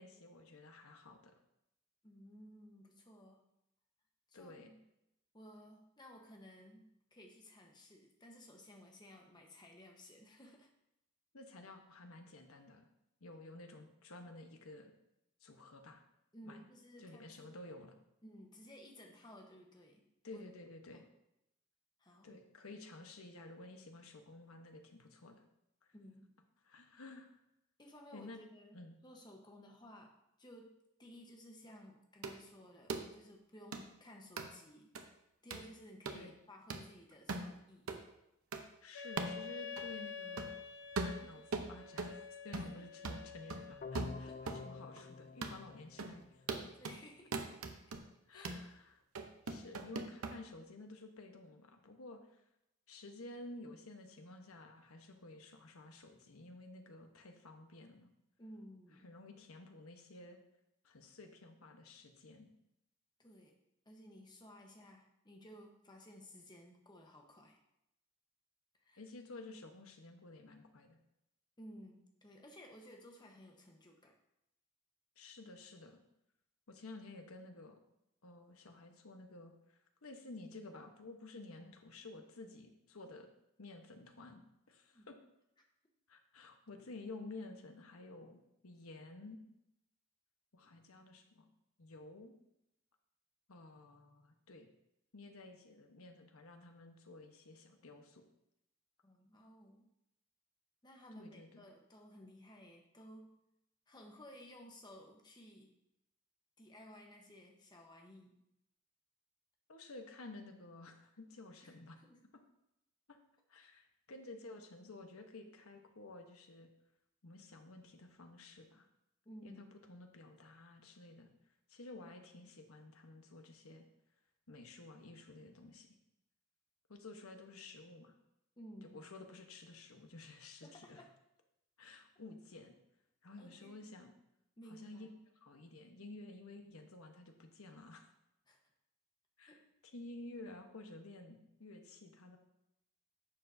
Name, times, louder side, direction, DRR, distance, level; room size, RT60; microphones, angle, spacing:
voice 1, 0.0-1.4 4.3-4.7 11.3-12.9 13.2-14.9 15.4-16.0 16.4-16.6 17.0-17.9 20.2-21.1 22.2-25.4 26.6-27.3 28.1-28.4 28.7-29.0 36.1-36.3 38.8-40.6 41.2-42.1 42.4-46.7 48.3-48.8 49.5-52.4 52.9-58.1 59.0-60.4 60.8-62.5 69.0-71.0 75.2-76.0 76.7-77.8 78.2-83.3 83.6-85.2 86.1-89.4 90.5-91.5 91.8-92.4 93.5-94.7 95.1-98.3 101.1-101.6 109.7-112.0 113.1-113.2 113.5-116.7 117.2-118.9 119.4-121.3 121.7-123.8 124.5-125.9 126.9-128.1 128.8-131.0 131.8-132.7 133.2-134.1 134.6-135.1 135.4-138.1 139.4-139.6 139.9-142.4, left 2 dB, 85° left, 5 dB, 1.1 m, -52 dB
voice 2, 2.0-3.4 4.3-4.8 5.3-10.7 16.3-17.5 18.2-20.0 20.3-20.4 20.9-21.1 22.0-22.4 25.9-26.3 27.8-35.1 35.4-37.9 42.5-42.9 44.3-44.5 46.8-47.4 48.3-48.6 58.4-59.1 63.2-63.5 63.9-67.6 68.8-69.0 71.6-74.1 84.9-85.1 99.0-99.9 100.8-103.4 103.9-105.7 106.6-108.4 111.6-112.2 119.2-119.6 128.6-129.0 130.6-131.2 133.4-133.8 134.6-135.1 138.5-138.6 139.5-139.7, equal, 20° left, 2 dB, 1.0 m, -56 dB
sound 1, 32.2-32.4 32.9-33.1 33.7-33.8 34.4-34.5 34.9-35.0 35.5-35.7 36.1-36.2 36.7-36.8 37.3-37.5 37.9-38.0 38.5-38.6 39.2-39.4 39.8-39.9 40.4-40.6 41.0-42.2 42.5-42.8 43.0-44.6 45.0-45.1 45.4-45.6 46.0-46.1 46.5-47.0 47.3-48.0 48.4-48.6 49.1-50.4, right 3 dB, 85° right, 0.8 m, -40 dB
Wind instrument woodwind instrument, 38.9-44.0, left 6 dB, 55° left, 0.9 m, -48 dB
sound 2, 43.8-46.8, left 4 dB, 35° left, 0.3 m, -49 dB
10.5 x 7.0 x 2.7 m, 0.84 s
head